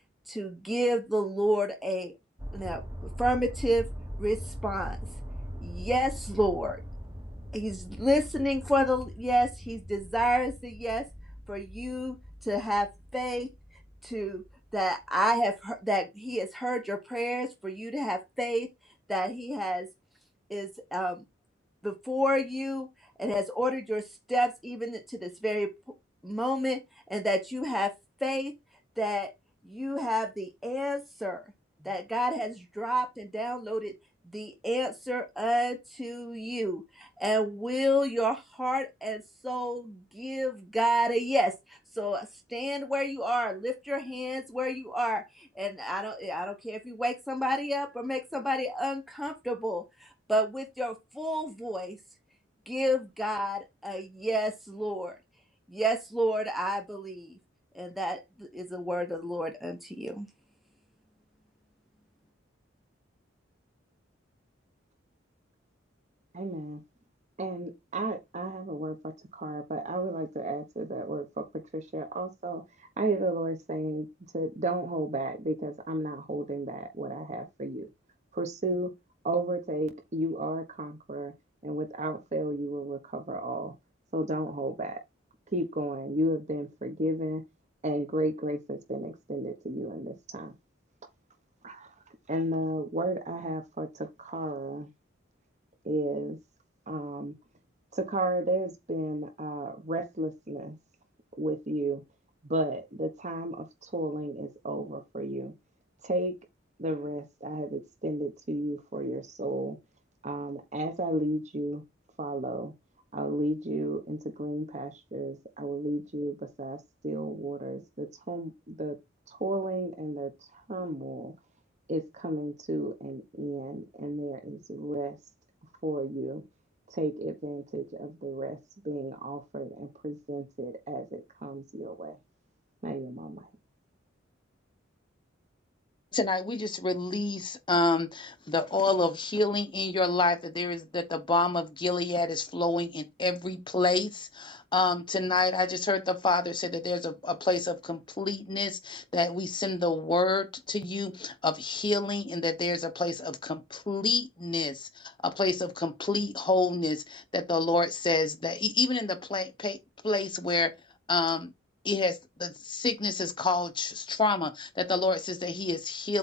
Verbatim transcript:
to give the Lord a, an affirmative response. Yes, Lord. He's listening for the yes. He desires the yes for you to have faith, to that I have heard, that He has heard your prayers, for you to have faith that He has is um, before you and has ordered your steps even to this very p- moment, and that you have faith that you have the answer, that God has dropped and downloaded the answer unto you. And will your heart and soul give God a yes? So stand where you are, lift your hands where you are, and I don't I don't care if you wake somebody up or make somebody uncomfortable, but with your full voice, give God a yes, Lord. Yes, Lord, I believe. And that is a word of the Lord unto you. Amen. And I, I have a word for Takara, but I would like to add to that word for Patricia. Also, I hear the Lord saying to don't hold back, because I'm not holding back what I have for you. Pursue, overtake, you are a conqueror, and without fail, you will recover all. So don't hold back. Keep going. You have been forgiven, and great grace has been extended to you in this time. And the word I have for Takara is, um, Takara, there's been uh, restlessness with you, but the time of toiling is over for you. Take the rest I have extended to you for your soul. Um, as I lead you, follow. I'll lead you into green pastures. I will lead you beside still waters. The, to- the toiling and the turmoil is coming to an end, and there is rest for you. Take advantage of the rest being offered and presented as it comes your way. Now you're my mic. Tonight, we just release um, the oil of healing in your life, that there is that the balm of Gilead is flowing in every place. Um, tonight, I just heard the Father say that there's a, a place of completeness, that we send the word to you of healing, and that there's a place of completeness, a place of complete wholeness, that the Lord says that e- even in the pla- pa- place where um, it has the sickness is called tr- trauma, that the Lord says that He is healing.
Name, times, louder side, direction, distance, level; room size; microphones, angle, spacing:
voice 1, 0.3-2.1 2.5-3.9 4.2-5.0 5.6-6.8 7.5-11.1 11.5-12.2 12.4-13.5 14.0-14.4 14.7-18.7 19.1-19.9 20.5-21.2 21.8-22.9 23.2-25.7 26.2-26.8 27.1-27.9 28.2-28.5 29.0-29.3 29.6-31.4 31.8-33.9 34.3-52.0 52.7-55.2 55.7-57.4 57.7-60.3, equal, ahead, 0.9 m, -30 dB
sound 1, 2.4-15.1 15.6-15.7, equal, 20° right, 1.5 m, -41 dB
voice 2, 66.3-66.8 67.4-71.4 71.7-72.6 73.0-74.1 74.3-77.9 78.3-78.9 79.2-81.3 81.6-83.7 84.1-85.0 85.5-87.4 87.8-90.5 91.6-91.9 92.3-94.9 95.8-96.4 96.9-97.3 97.9-100.8 101.4-102.0 102.4-105.5 106.0-106.3 106.8-109.8 110.2-111.8 112.2-112.7 113.1-116.8 117.0-119.0 119.3-121.3 121.9-125.2 125.8-126.4 126.9-128.6 128.8-132.2 132.8-133.5, right 1 dB, 40° right, 1.1 m, -33 dB
voice 3, 136.1-159.8 160.0-160.7 161.1-161.5 161.8-166.2, left 3 dB, 25° left, 0.9 m, -28 dB
7.9 x 3.4 x 4.4 m
head